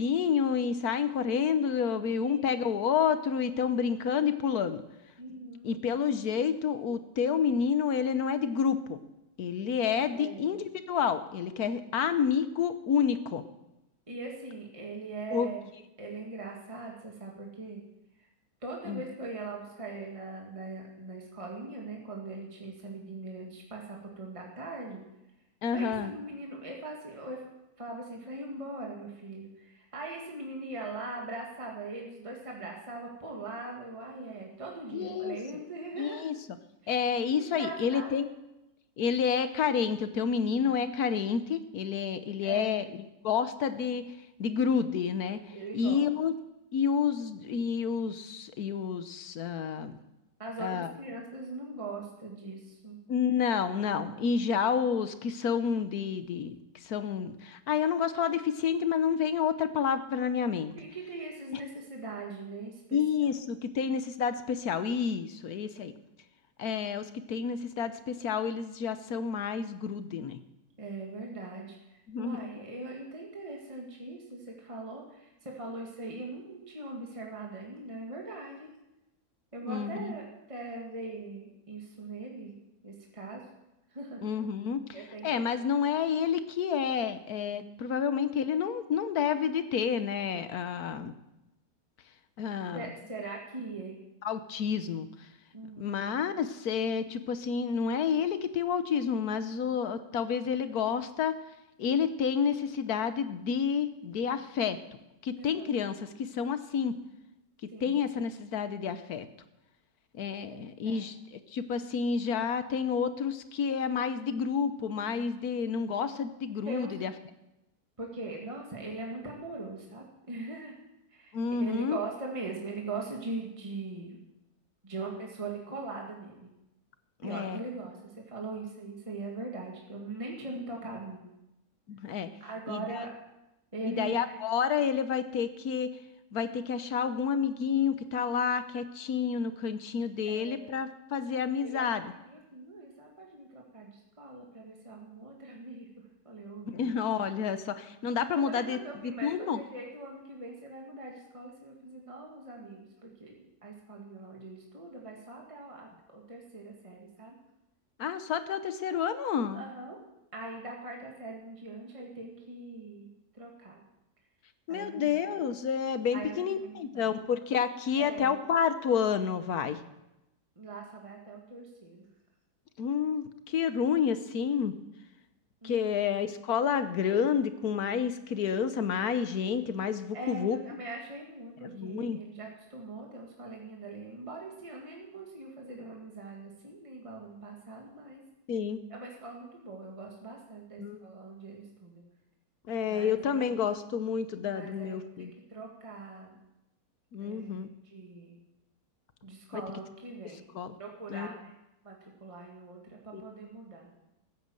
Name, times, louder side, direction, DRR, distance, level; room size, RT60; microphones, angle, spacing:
voice 1, 0.0-4.8 5.6-9.0 9.4-13.4 15.3-15.5 18.8-19.0 25.6-26.1 34.9-35.4 36.0-36.4 36.9-38.3 39.0-42.8 43.2-44.0 44.4-45.4 45.7-46.3 46.7-50.0 50.6-50.9 53.1-60.7 62.9-65.9 66.6-70.4 72.1-72.4 79.6-80.1 84.2-84.8 85.2-91.1 92.4-92.9 94.2-95.1 95.8-101.4 101.8-104.8 105.2-106.9 107.8-109.3 110.1-117.1 121.3-122.0 127.2-127.6 131.9-132.3 132.7-132.8 133.8-135.9 136.3-142.1 146.7-149.6 158.0-159.6 164.7-169.8 172.8-174.7 175.6-180.6 181.7-182.2 188.5-188.8 190.8-191.0 192.7-195.3 197.1-197.7 199.5-199.6 200.5-200.7 201.1-201.3 203.1-203.2, left 7 dB, 75° left, 11 dB, 1.4 m, -29 dB
voice 2, 5.2-5.7 10.1-10.6 14.1-15.6 16.0-17.8 18.6-25.0 25.7-27.5 27.8-36.3 36.8-36.9 37.3-38.1 42.4-42.7 45.5-46.1 50.4-53.0 60.7-63.3 63.9-64.0 70.8-78.7 79.5-82.5 82.8-83.5 83.9-84.2 84.9-85.5 92.7-94.0 95.5-96.0 105.4-105.8 107.7-108.0 110.5-111.1 116.6-117.0 118.0-120.8 121.1-124.2 124.8-126.5 127.2-131.2 132.4-133.1 133.7-134.3 140.3-140.8 141.6-147.0 147.3-147.4 148.3-157.4 159.5-160.0 160.3-163.1 163.3-163.8 164.7-165.4 166.1-167.1 168.0-168.4 170.6-172.1 175.6-175.9 180.1-188.2 188.9-192.0 192.9-193.5 194.5-196.4 197.2-198.4 199.2-200.5 200.8-201.5 201.8-203.9, right 3 dB, 20° right, 0 dB, 1.9 m, -41 dB
15.0 x 9.3 x 7.8 m, 0.92 s
omnidirectional pair, 1.6 m